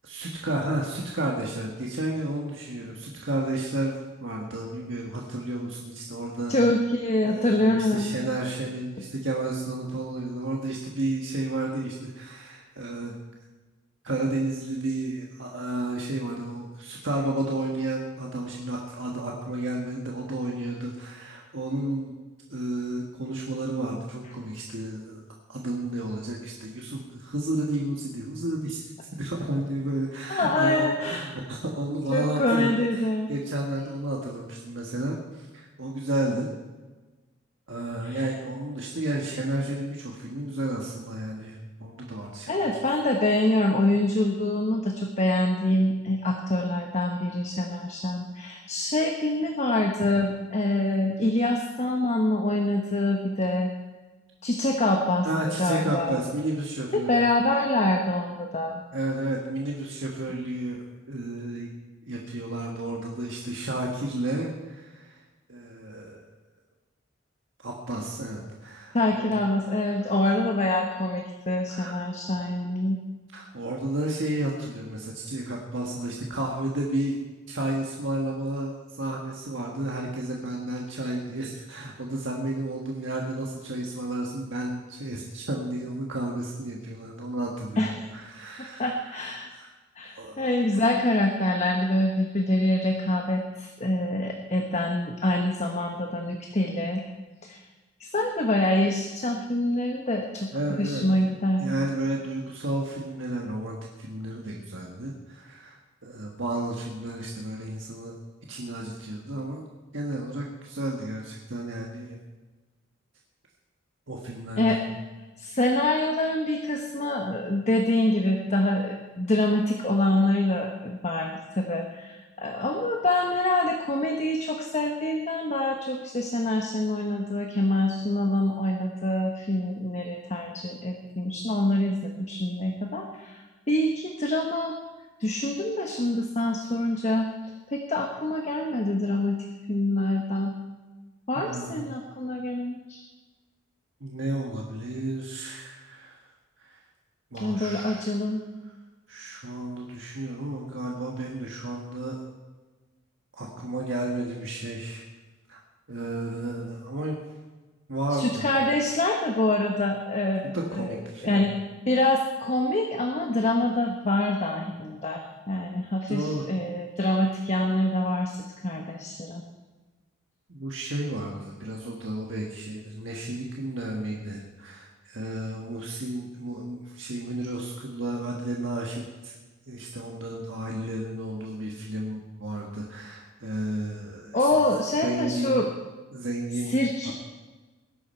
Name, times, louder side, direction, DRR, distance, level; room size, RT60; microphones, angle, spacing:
voice 1, 0.0-6.5 7.2-13.1 14.0-22.1 22.5-25.2 25.5-28.8 29.1-32.7 32.9-36.5 37.7-42.7 55.2-57.3 58.9-61.7 62.1-65.2 65.5-66.2 67.6-69.3 70.2-70.4 71.7-71.9 73.3-77.2 77.5-89.7 90.2-90.5 100.5-101.1 101.6-108.1 108.5-109.6 109.9-112.2 114.1-115.0 141.3-141.7 144.0-146.3 146.6-146.8 147.3-148.1 149.1-152.2 153.3-155.0 155.5-155.6 155.9-157.2 157.9-158.5 160.4-161.4 166.1-166.5 170.5-179.3 179.6-184.6 185.0-185.6 186.1-186.7 187.0-187.1, right 1 dB, 65° right, -1 dB, 1.6 m, -32 dB
voice 2, 6.5-8.1 30.3-31.2 32.1-33.3 38.0-38.2 42.5-53.7 54.4-56.1 57.1-58.8 68.9-73.0 87.8-88.1 88.8-89.5 90.0-97.0 97.4-97.6 98.0-100.5 100.8-101.6 114.6-114.8 115.4-133.4 133.7-134.8 135.2-137.3 137.7-139.4 139.7-140.6 141.3-143.0 147.3-148.4 158.2-160.4 160.7-160.9 161.2-161.5 161.9-169.4 184.3-185.7 186.7-187.1, left 1 dB, 35° left, 3 dB, 1.1 m, -25 dB
19.5 x 11.0 x 4.5 m, 1.2 s
head